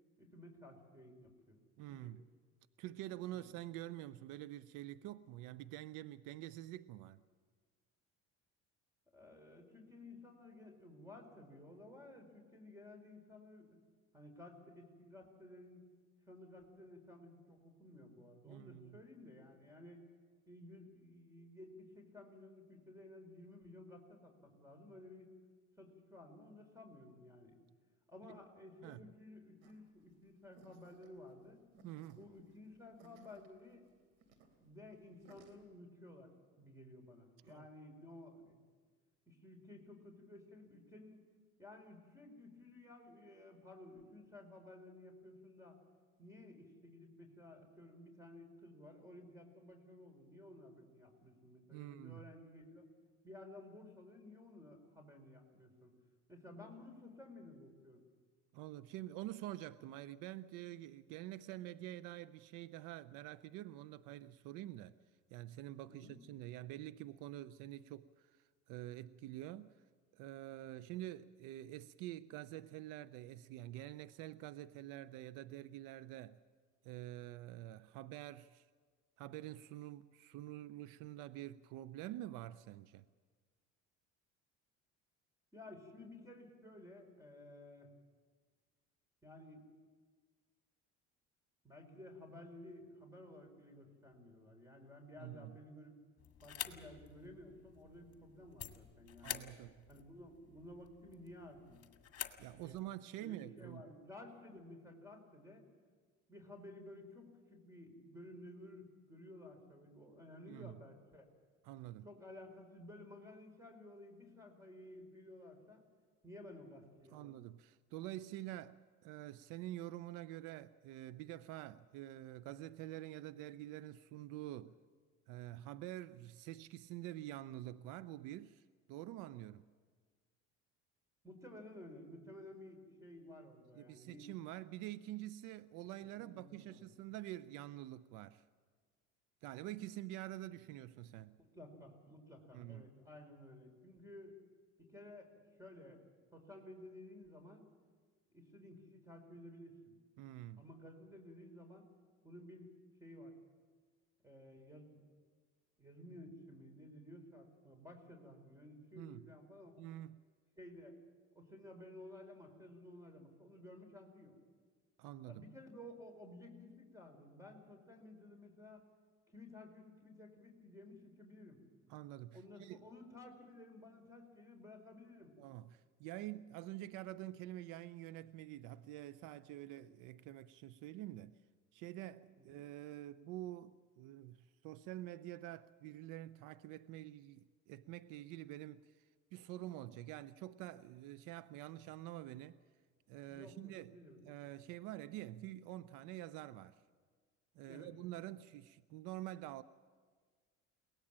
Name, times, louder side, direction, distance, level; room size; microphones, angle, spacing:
voice 1, 0.2-1.6 1.9-2.1 3.3-3.5 9.1-13.8 14.1-15.9 16.3-20.0 20.5-25.3 25.8-27.6 28.1-31.6 32.1-33.9 34.6-36.3 36.6-38.6 39.3-41.2 41.6-45.8 46.2-52.9 53.2-55.9 56.3-58.0 65.9-66.2 85.5-87.9 89.2-89.7 91.6-95.9 96.4-99.4 99.9-101.9 102.5-102.8 103.2-105.6 106.3-111.3 112.0-115.8 116.2-117.4 131.2-134.3 136.2-136.9 141.4-144.4 144.9-146.0 146.3-147.7 148.3-149.9 150.6-151.9 152.2-152.7 153.0-153.3 154.2-155.0 155.8-159.7 160.6-161.0 161.3-164.3 165.3-168.8 169.3-171.6 172.3-175.3 182.4-182.6 193.2-194.2 197.7-197.9, left 1 dB, 10° right, 4.4 m, -55 dB
voice 2, 1.8-2.3 2.8-7.2 18.5-19.0 28.3-28.4 28.8-29.0 31.8-32.2 37.5-37.7 51.7-52.3 58.5-65.0 65.3-69.8 70.1-76.4 76.8-78.7 79.2-83.0 95.2-95.6 99.2-99.9 102.4-103.8 110.5-110.8 111.6-112.1 117.1-124.7 125.3-129.7 133.8-138.4 139.4-141.4 142.5-142.9 150.2-150.6 158.9-159.2 159.8-160.2 165.0-165.5 171.9-172.8 175.4-181.4 181.7-192.6 193.1-194.0 194.2-196.8 197.6-199.6, right 15 dB, 70° right, 0.6 m, -47 dB
sound 1, 29.6-35.5, right 3 dB, 85° right, 3.3 m, -66 dB
sound 2, 96.2-102.9, left 10 dB, 45° left, 1.7 m, -49 dB
22.5 x 18.0 x 7.4 m
supercardioid pair, 90°, 33 cm